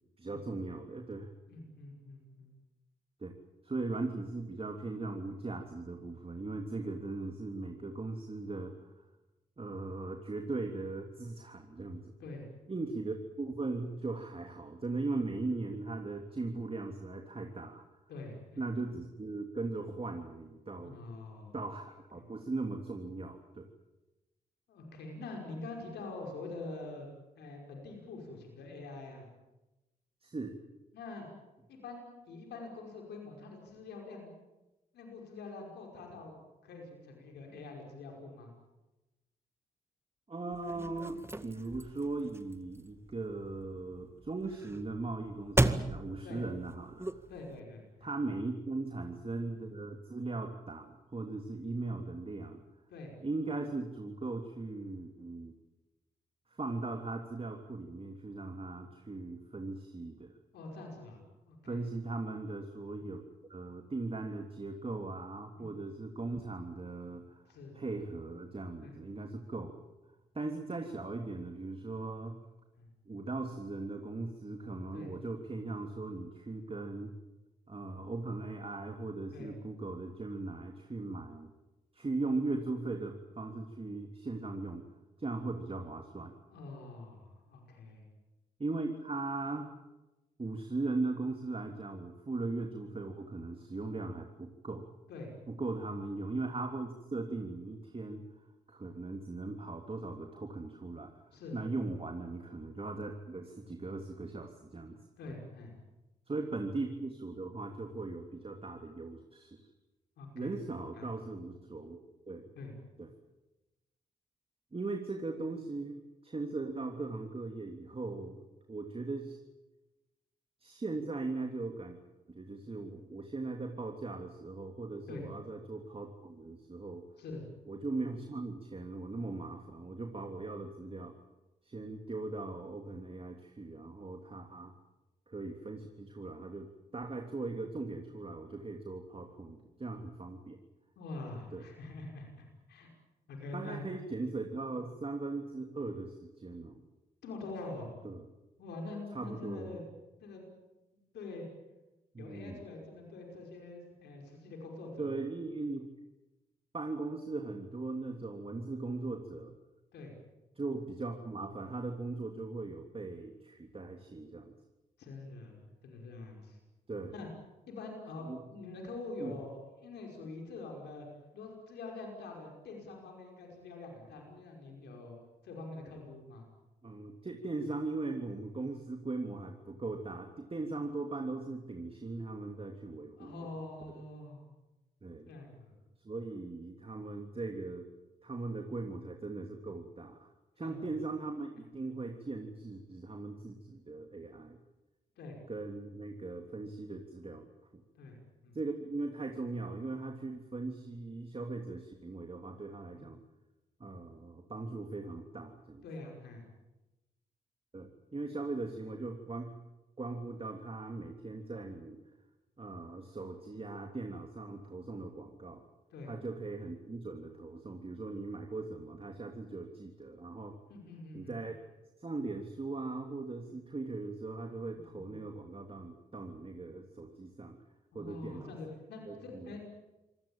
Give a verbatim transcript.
比较重要的，对，嗯嗯嗯嗯，对，所以软体是比较偏向无价值的部分，因为这个真的是每个公司的呃绝对的资产这样子。对，硬体的部分就还好，真的，因为每一年它的进步量实在太大，对，那就只是跟着换而已，倒倒哦还好，不是那么重要，对。，OK，那你刚刚提到所谓的呃本地附属型的 A I 啊，是。那一般以一般的公司的规模，它的资料量内部资料量够大到可以形成一个 A I 的资料库吗？嗯，比如说以一个中型的贸易公司来讲，五十对人的好了，对对对，它每一天产生的资料档或者是 email 的量，对，应该是足够去嗯放到它资料库里面去，让它去分析的。哦，这样子啊，OK，分析他们的所有呃订单的结构啊，或者是工厂的是，配合这样子，应该是够。但是再小一点的，比如说嗯，五到十人的公司，可能我对就偏向说你去跟呃 OpenAI 或者是 对 Google 的 Gemini 去买，去用月租费的方式去线上用，这样会比较划算。哦，OK，因为它五十人的公司来讲，我付了月租费，我可能使用量还不够，对不够他们用，因为它会设定你一天可能只能跑多少个 token 出来，那是，用完了你可能就要再个十几个、二十个小时这样子。对，嗯所以本地部署的话，就会有比较大的优势。人，OK，少倒是无所谓，对对对，因为这个东西牵涉到各行各业以后，我觉得现在应该就有感觉，就是我我现在在报价的时候，或者是我对，要在做抛筒的时候，是，我就没有像以前我那么麻烦，我就把我要的资料先丢到 OpenAI 去，然后它可以分析出来，它就大概做一个重点出来，我就可以做 PowerPoint，这样很方便。哇对，，OK，大概可那以节省到三分之二的时间哦。这么多哦，对，哇，那差不那真的多。这个对有 A I 出来，真的对这些呃实际的工作者，对你你办公室很多那种文字工作者对，就比较麻烦，他的工作就会有被取代性这样子。真的真的这样子。对，那一般呃，你们的客户有嗯，因为属于这种的，如果资料量大的电商方面，应该资料量很大。那您有这方面的客户吗？嗯，电电商因为我们公司规模还不够大，电商多半都是顶薪他们再去维护的。哦，对，这样子，所以他们这个他们的规模才真的是够大。像电商他们一定会建制他们自己的 A I 对跟那个分析的资料库。对，嗯，这个因为太重要了，因为他去分析消费者行为的话，对他来讲，呃，帮助非常大。这样子，对呀，嗯，对，因为消费者行为就关关乎到他每天在你呃手机啊、电脑上投送的广告，他对，就可以很精准的投送。比如说你买过什么，他下次就记得。然后嗯嗯你嗯嗯，在上脸书啊，或者是 Twitter 的时候，他就会投那个广告到你到你那个手机上或者电哦，这样子，脑上，那这哎，会看到。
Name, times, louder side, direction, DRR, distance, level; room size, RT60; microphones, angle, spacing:
voice 1, 0.2-1.3 3.2-3.4 3.6-8.9 9.6-12.1 12.7-17.8 18.6-21.0 21.5-23.7 30.2-30.6 40.3-47.1 48.0-52.6 53.2-55.6 56.5-60.4 61.6-67.4 67.7-69.8 70.3-72.4 73.1-77.1 77.7-81.5 81.9-84.8 85.2-86.3 88.6-89.7 90.4-94.9 95.6-98.2 98.7-101.1 101.5-105.0 106.3-109.6 110.3-112.0 112.3-112.5 113.0-113.1 114.7-116.0 116.2-118.4 118.7-119.4 120.6-122.0 122.3-127.1 127.7-131.1 131.6-134.7 135.3-140.6 141.5-141.6 143.5-146.8 148.0-148.2 149.1-149.9 152.1-152.6 155.0-155.9 156.7-159.5 160.6-164.5 166.9-167.1 168.3-168.4 169.2-169.4 176.8-183.3 185.0-185.3 186.0-187.9 188.2-194.6 195.5-197.4 197.7-197.8 198.5-203.2 203.8-205.8 207.7-209.6 210.0-212.0 212.6-215.6 216.0-220.6 221.1-221.6 222.0-227.6 227.9-228.5 229.0-229.6, right 3 dB, 35° right, 4 dB, 3.2 m, -39 dB
voice 2, 1.5-2.5 12.2-12.5 18.1-18.6 20.8-21.6 22.2-22.3 24.7-27.1 27.4-29.3 30.9-31.3 31.7-34.3 34.9-36.3 36.6-38.5 46.2-46.4 47.3-48.1 52.9-53.1 60.5-61.2 61.5-61.9 65.6-65.7 67.5-67.8 68.8-69.0 72.8-72.9 74.9-75.1 79.3-79.5 86.5-88.0 95.1-95.3 101.3-101.6 105.2-105.7 110.2-110.6 110.9-111.1 112.5-112.7 125.1-125.2 127.2-127.5 141.0-142.9 143.3-143.8 147.2-147.9 148.6-149.8 150.2-150.4 151.1-151.5 152.2-155.2 159.9-160.1 165.0-166.6 167.1-167.3 167.7-171.1 171.3-175.2 175.4-176.4 183.2-184.5 185.3-185.8 186.8-187.0 190.6-190.8 195.2-195.4 198.0-198.2 198.4-198.6 202.9-203.1 205.8-206.4 215.9-216.1 220.7-221.4 224.9-225.2 227.9-229.6, left 3 dB, 85° left, 1 dB, 5.6 m, -45 dB
sound 1, 40.5-47.6, right 2 dB, 15° right, 1.9 m, -36 dB
26.5 x 18.5 x 8.9 m, 1.0 s
supercardioid pair, 55°, 17 cm